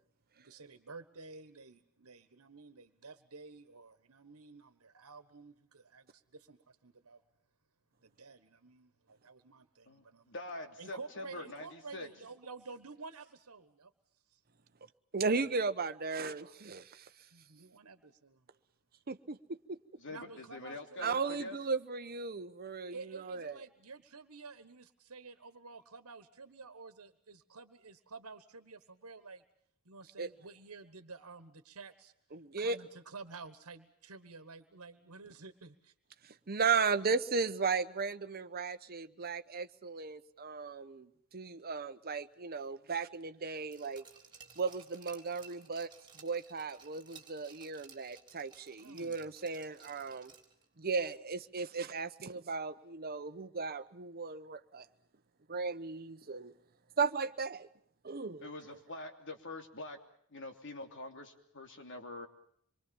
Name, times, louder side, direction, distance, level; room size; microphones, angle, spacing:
voice 1, 0.3-7.2 8.0-10.3 10.8-13.9 14.3-14.4 17.3-18.5 20.1-21.4 22.9-29.4 29.8-32.1 32.6-35.9 48.8-49.3, right 4 dB, 85° right, 1.5 m, -51 dB
voice 2, 9.9-12.1 20.0-21.6 58.4-60.0 60.3-62.3, left 2 dB, 60° left, 3.2 m, -45 dB
voice 3, 15.1-17.1 19.1-19.8 21.0-23.6 30.2-30.3 32.3-32.8 36.2-44.0 44.6-45.9 46.1-50.3 50.8-54.9 55.5-56.5 57.0-57.7 58.0-58.5, right 4 dB, 45° right, 1.0 m, -36 dB
Glass, 43.7-50.7 51.0-51.1, right 6 dB, 20° right, 3.6 m, -57 dB
26.5 x 23.5 x 7.2 m
head